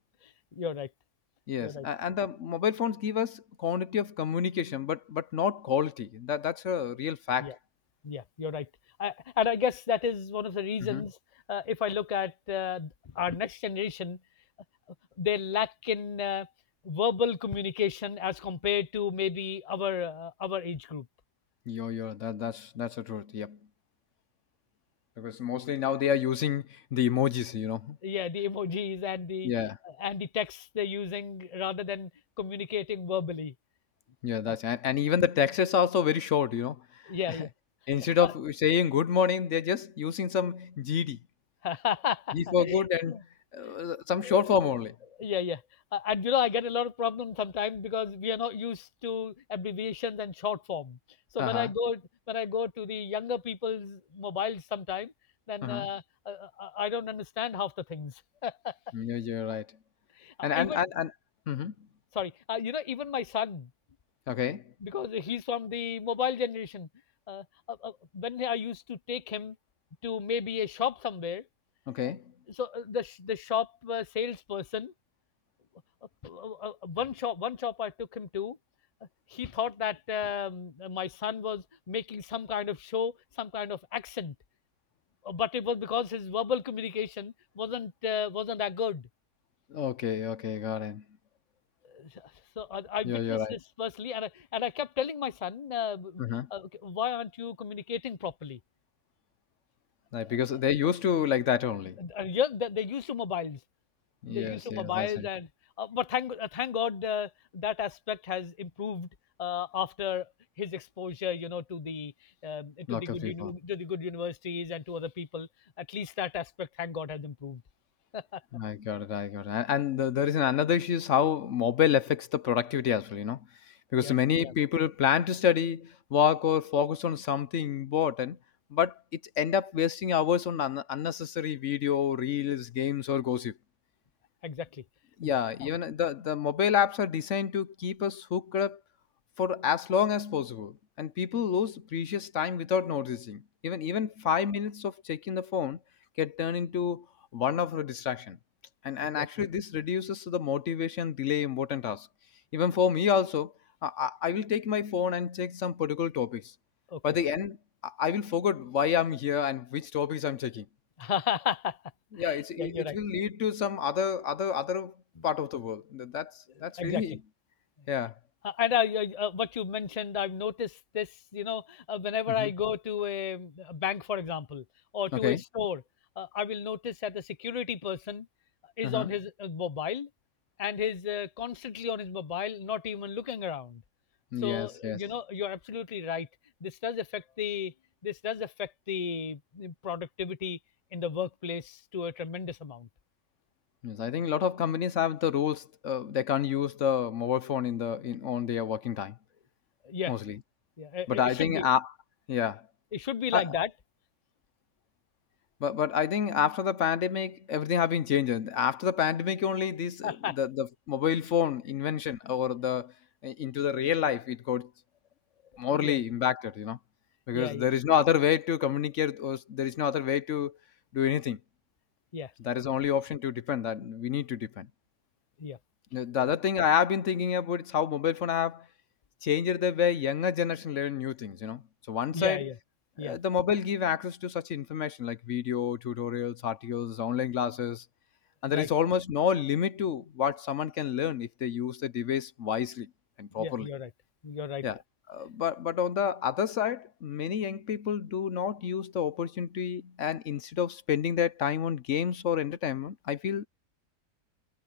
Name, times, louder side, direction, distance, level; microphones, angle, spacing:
voice 1, 0.6-0.9 1.6-1.9 7.4-7.5 8.0-8.7 9.0-11.2 11.5-14.2 15.2-16.5 16.8-21.1 28.0-29.5 29.8-32.1 32.4-33.5 34.5-34.6 37.1-37.5 38.2-38.3 41.6-42.8 43.1-43.2 43.6-43.7 44.2-44.4 45.2-45.6 45.9-51.0 51.3-52.0 52.3-55.1 55.5-58.1 58.4-58.7 60.2-60.8 62.1-63.7 64.8-66.9 67.3-69.6 70.0-71.4 72.5-74.9 76.2-78.6 79.3-84.3 85.2-89.1 91.9-92.3 92.6-98.6 100.2-100.4 102.0-103.6 104.3-105.5 105.8-109.1 109.4-110.3 110.6-112.1 112.4-115.5 115.8-117.6 118.1-118.4 124.0-124.1 124.4-124.5 134.4-134.8 135.2-135.3 149.2-149.3 156.9-157.0 161.0-161.8 162.2-163.0 166.8-167.0 168.4-174.6 174.9-175.8 176.2-178.3 178.8-180.1 180.6-183.8 184.4-186.3 186.6-187.7 188.0-190.6 190.9-192.9 199.8-200.1 200.8-201.7 202.9-203.7 210.0-210.4 215.7-216.0 217.3-217.7 222.1-222.3 222.6-222.8 225.4-225.6 226.2-226.3 232.1-232.5 233.0-233.2 238.5-238.7 243.3-243.9 244.2-244.6, left 8 dB, 85° left, 0.3 m, -32 dB
voice 2, 1.5-7.5 10.9-11.0 21.7-23.6 25.2-28.0 29.4-29.8 34.2-36.8 37.0-37.1 37.4-37.5 37.9-41.2 42.3-43.2 43.5-45.0 51.4-51.7 55.6-55.9 58.9-59.7 60.4-61.1 61.5-61.7 64.3-64.6 71.9-72.2 89.7-91.0 93.0-93.6 96.2-96.5 100.1-102.0 104.2-105.3 112.9-113.5 118.5-123.4 123.9-128.4 128.7-133.5 135.2-138.8 139.4-145.8 146.2-147.0 147.3-148.4 148.8-152.1 152.5-153.5 153.8-156.5 157.0-157.6 157.8-160.7 162.2-164.9 165.2-167.2 167.9-168.1 172.4-172.5 175.2-175.4 178.8-179.1 184.3-185.0 193.8-199.1 200.1-200.4 201.1-201.9 202.3-202.6 203.3-203.4 205.6-212.9 213.2-214.7 215.6-216.8 217.3-220.6 220.9-221.4 222.4-224.7 225.9-228.6 229.2-231.6 231.9-232.4 233.0-237.8 238.4-242.9 243.2-243.7 244.6-244.8 245.1-253.5, left 9 dB, 55° left, 0.9 m, -29 dB
omnidirectional pair, 1.8 m